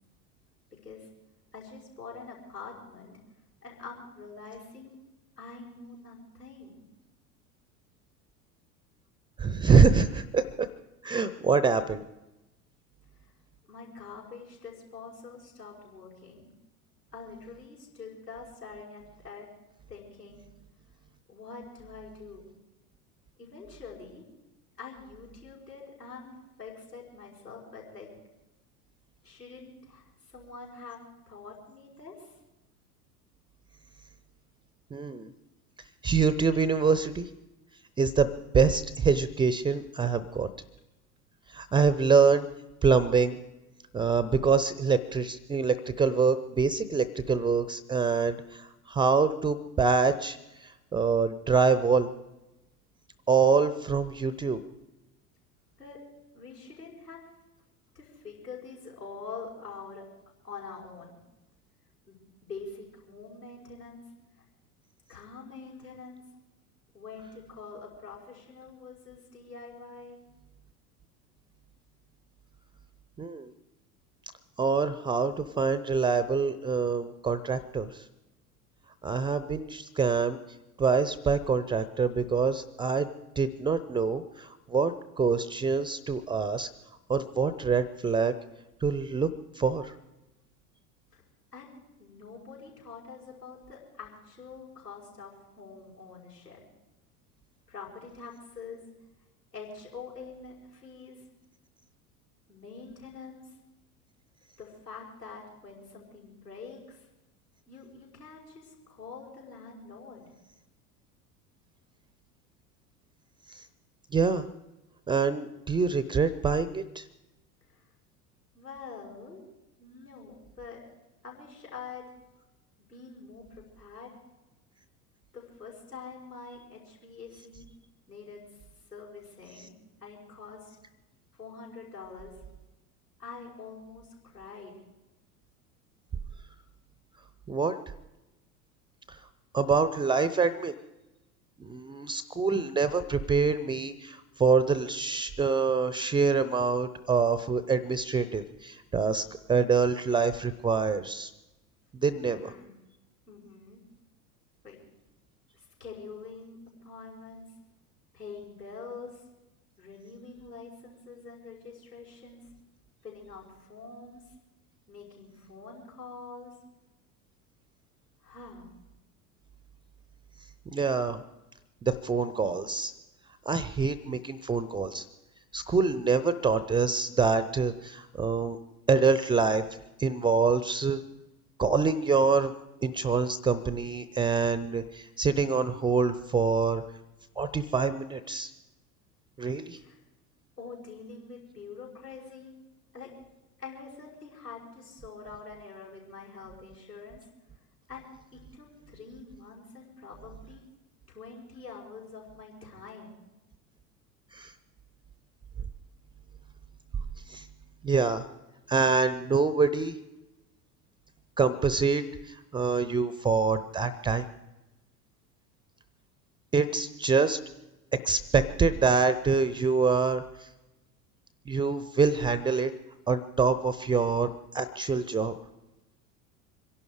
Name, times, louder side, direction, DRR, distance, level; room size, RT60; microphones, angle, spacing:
voice 1, 0.7-1.1 1.5-3.2 3.6-5.0 5.4-6.8 13.2-13.3 13.6-16.5 17.1-19.5 19.9-20.5 21.3-22.5 23.4-24.3 24.8-28.1 29.2-31.0 31.3-32.3 55.8-56.0 56.3-57.2 57.9-60.1 60.4-61.2 62.0-64.0 64.4-64.5 65.1-66.2 66.9-70.2 91.1-91.2 91.5-96.6 97.7-98.9 99.5-101.3 102.5-103.5 104.6-107.1 107.7-110.3 117.7-117.8 118.5-119.4 119.8-120.8 121.2-122.1 122.9-124.2 125.3-127.7 128.1-128.4 128.9-129.7 130.0-130.8 131.4-132.3 133.2-134.8 152.2-152.8 153.3-153.8 154.6-154.8 155.5-157.5 158.1-159.2 159.8-162.4 163.0-164.2 164.9-166.5 168.2-168.7 189.8-190.0 190.6-192.5 192.9-193.1 193.6-197.3 197.9-198.0 198.3-200.6 201.1-203.2, left 5 dB, 85° left, -5 dB, 5.6 m, -45 dB
voice 2, 9.4-10.7 11.0-12.0 34.9-35.3 36.0-37.3 38.0-40.5 41.5-42.5 42.8-43.4 43.9-52.1 53.3-54.6 73.2-73.5 74.6-78.0 79.0-80.4 80.8-83.1 83.4-86.7 87.1-88.3 88.8-89.3 89.6-89.9 113.5-113.7 114.1-114.5 115.1-117.1 137.5-137.8 139.1-139.2 139.5-140.8 141.6-151.3 151.9-152.5 170.7-171.2 171.8-172.9 173.5-175.0 175.5-178.6 178.9-179.7 180.0-181.0 181.6-182.5 182.8-186.8 187.4-188.5 189.4-189.8 204.3-204.5 207.3-207.5 207.8-208.2 208.7-210.0 211.4-214.3 216.5-217.4 218.0-220.5 221.5-222.7 223.1-225.3, right 5 dB, 10° right, 15 dB, 0.5 m, -25 dB
25.5 x 11.5 x 4.9 m, 0.99 s
figure-of-eight pair, 80°, 47 cm